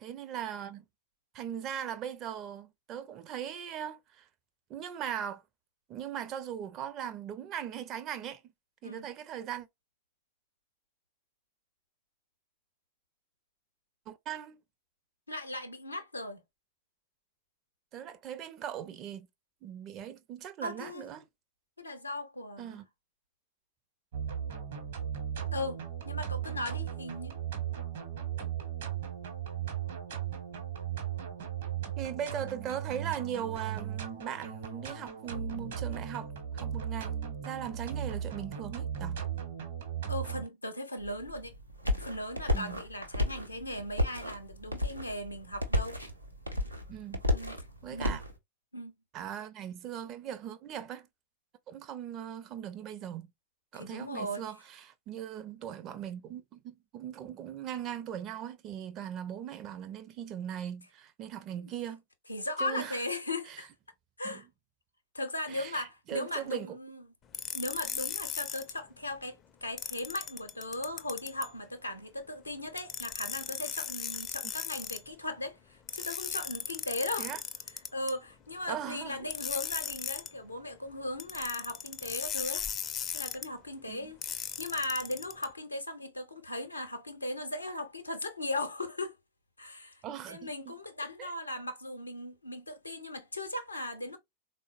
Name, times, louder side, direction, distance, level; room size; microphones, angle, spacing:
voice 1, 0.0-0.8 1.3-4.3 4.7-5.4 5.9-8.4 8.8-9.7 14.1-14.6 17.9-19.3 19.6-21.3 22.6-22.9 32.0-39.2 42.5-42.8 46.9-47.2 47.8-48.2 49.1-51.1 51.7-53.3 53.7-62.0 62.6-63.0 63.5-63.6 64.2-64.5 65.5-66.8 77.2-77.4 78.7-79.3 83.9-84.1 90.0-90.7 91.2-91.3, right 9 dB, 35° right, 0.4 m, -39 dB
voice 2, 15.3-16.4 20.6-21.1 21.8-22.8 25.5-27.3 40.1-41.5 42.0-46.0 47.3-47.6 47.9-48.2 48.7-48.9 53.7-54.4 61.5-61.6 62.3-63.7 64.2-64.4 65.1-67.1 67.5-77.3 77.9-82.7 83.1-84.2 84.6-89.2 89.6-90.0 90.3-94.2, left 1 dB, 85° left, 0.6 m, -37 dB
sound 1, 24.1-40.5, right 9 dB, 60° right, 0.9 m, -37 dB
sound 2, 41.0-48.3, left 1 dB, 90° right, 0.6 m, -33 dB
sound 3, 67.3-68.7 69.8-71.5 72.8-75.0 75.9-78.1 79.3-80.3 81.2-83.4 84.2-85.4, left 8 dB, 30° left, 0.4 m, -37 dB
3.7 x 2.0 x 2.4 m
figure-of-eight pair, 90°, 0 cm